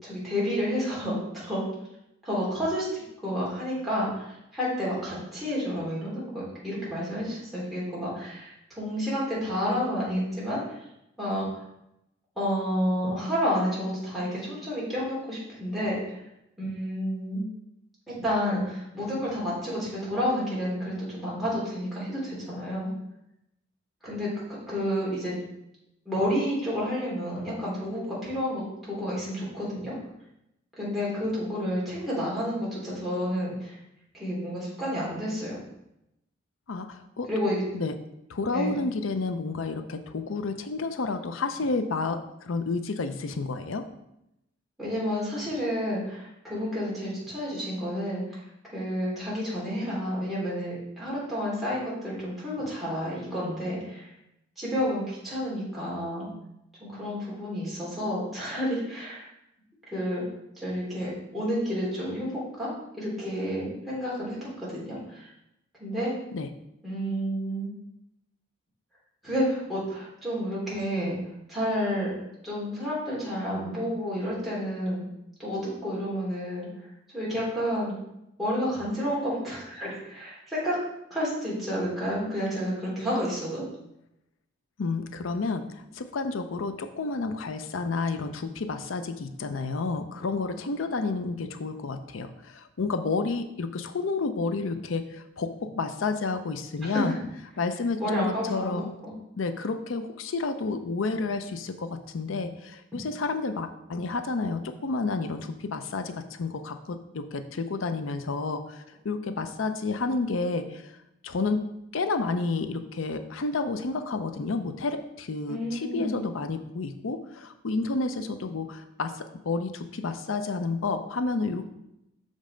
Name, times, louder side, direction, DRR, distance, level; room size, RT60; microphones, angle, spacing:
voice 1, 0.0-1.6 2.2-10.8 11.2-11.6 12.3-16.2 16.6-17.5 18.2-22.9 24.0-24.3 24.7-25.3 26.0-29.9 30.8-33.8 34.1-35.6 37.3-37.6 38.5-38.7 44.8-48.4 48.7-54.1 54.6-56.3 56.8-59.3 59.9-60.2 60.6-65.3 65.8-66.1 66.8-67.7 69.2-71.2 71.5-72.1 72.4-75.0 75.4-76.7 77.1-77.9 78.4-80.8 81.1-83.6 96.8-97.2 98.0-99.1 115.5-116.2, equal, ahead, -8 dB, 3.1 m, -30 dB
voice 2, 36.7-37.3 37.7-37.9 38.3-43.9 66.3-66.5 84.8-97.1 97.6-98.9 99.4-111.0 111.2-111.6 111.9-121.7, left 3 dB, 85° left, 9 dB, 0.6 m, -30 dB
6.5 x 5.3 x 5.0 m, 0.85 s
head